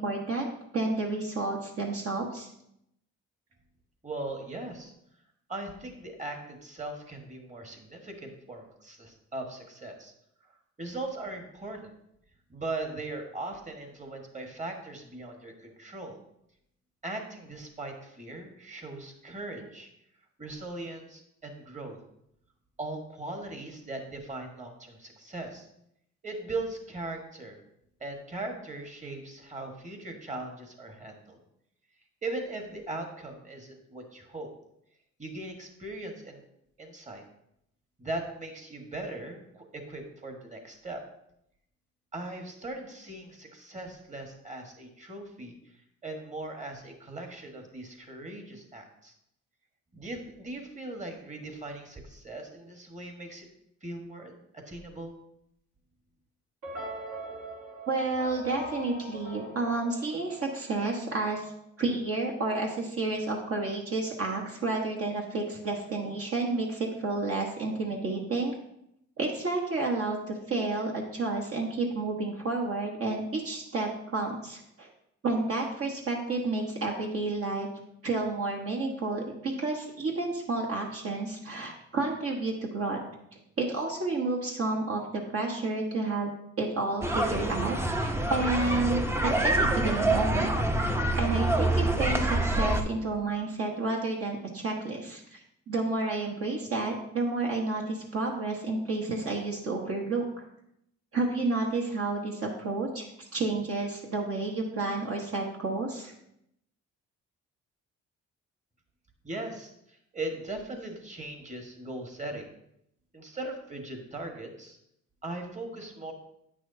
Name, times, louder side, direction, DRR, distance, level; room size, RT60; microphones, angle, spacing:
voice 1, 0.0-2.5 57.9-61.5 61.8-68.6 69.2-74.9 75.2-77.7 78.0-83.0 83.6-90.5 91.2-95.4 95.7-100.4 101.1-106.1, right 3 dB, 50° right, 0 dB, 1.2 m, -30 dB
voice 2, 4.0-4.9 5.5-10.1 10.8-11.9 12.5-16.2 17.0-19.9 20.4-22.0 22.8-25.7 26.2-27.6 28.0-31.4 32.2-34.5 35.2-36.4 36.8-37.2 38.0-41.0 42.1-45.5 46.0-49.1 49.9-53.5 53.8-54.3 54.7-55.1 109.2-112.5 113.1-114.8 115.2-116.1, right 2 dB, 25° right, 3 dB, 1.4 m, -39 dB
sound 1, 56.6-60.9, right 1 dB, 70° right, 2.6 m, -42 dB
sound 2, 87.0-92.8, right 1 dB, 10° right, 0.6 m, -26 dB
8.8 x 6.2 x 2.7 m, 0.78 s
cardioid pair, 90°, 30 cm